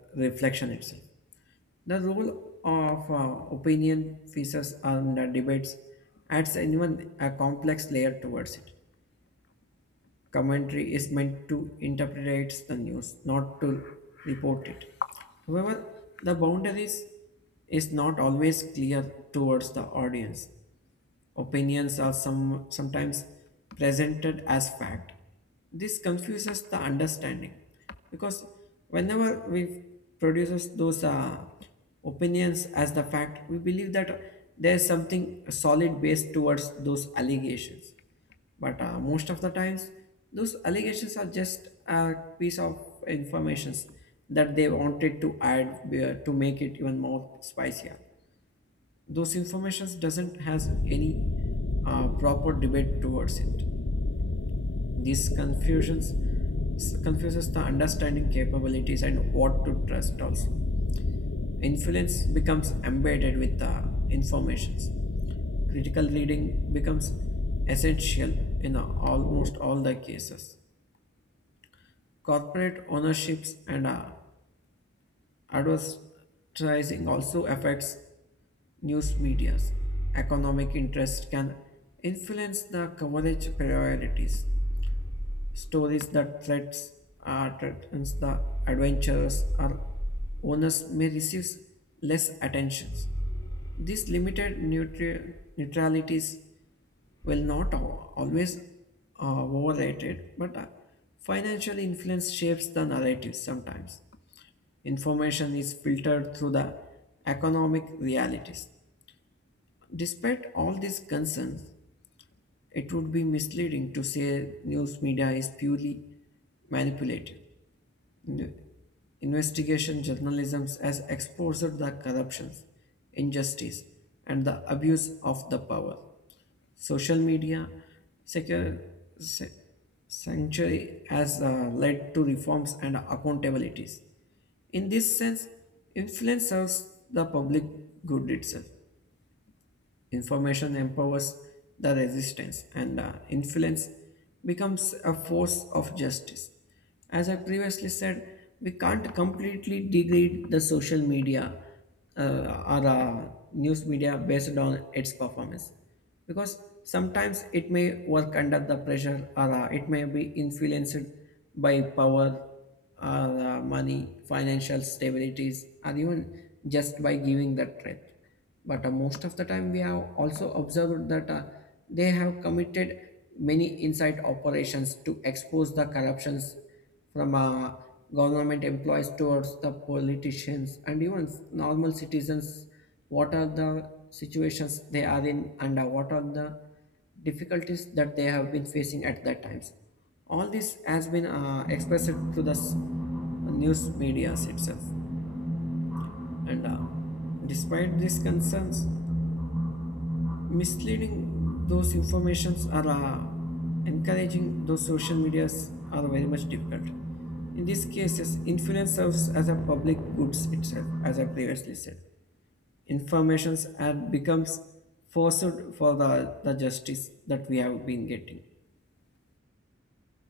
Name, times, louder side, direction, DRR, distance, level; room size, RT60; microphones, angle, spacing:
voice 1, 0.1-1.1 1.9-2.4 2.6-5.7 6.3-8.6 10.3-13.9 14.2-14.8 15.5-15.9 16.2-17.0 17.7-20.4 21.4-23.2 23.8-25.0 25.7-27.5 28.1-28.5 28.9-29.8 30.2-31.5 32.0-34.3 34.6-37.8 38.6-39.9 40.3-43.8 44.3-48.0 49.1-51.3 51.8-53.5 54.9-56.2 56.8-60.6 61.6-64.9 65.7-67.2 67.7-70.5 72.2-74.1 75.5-76.0 76.6-77.9 78.8-79.7 80.1-81.6 82.0-84.4 85.6-86.9 87.2-89.8 90.4-91.6 92.0-93.0 93.8-95.3 95.6-96.4 97.2-98.6 99.2-100.7 101.3-104.0 104.8-106.7 107.3-108.6 109.9-111.6 112.7-116.0 116.7-117.3 118.2-118.5 119.2-122.6 123.1-123.8 124.3-126.0 126.8-127.8 128.3-128.8 129.2-129.5 130.1-134.0 134.7-135.4 136.0-138.7 140.1-141.3 141.8-143.9 144.4-146.5 147.1-148.3 148.6-151.6 152.2-155.6 156.3-156.6 156.9-161.1 161.5-162.4 163.0-166.3 166.6-168.0 168.6-171.5 171.9-173.0 173.3-176.5 177.1-177.8 178.1-182.6 183.1-186.6 187.2-189.6 190.3-192.7 193.4-194.8 196.5-196.9 197.4-198.8 200.5-203.3 203.9-205.7 205.9-206.9 207.6-212.0 212.9-214.6 215.1-218.4, left 2 dB, 60° left, 9 dB, 1.7 m, -29 dB
sound 1, 50.5-69.5, left 2 dB, 85° left, 0.9 m, -28 dB
sound 2, 79.0-81.3 83.2-85.7 88.0-90.6 92.8-95.4 97.2-97.9, equal, 20° left, 5.0 m, -30 dB
sound 3, 191.6-211.4, equal, ahead, 7.5 m, -32 dB
28.5 x 28.5 x 6.9 m, 0.92 s
head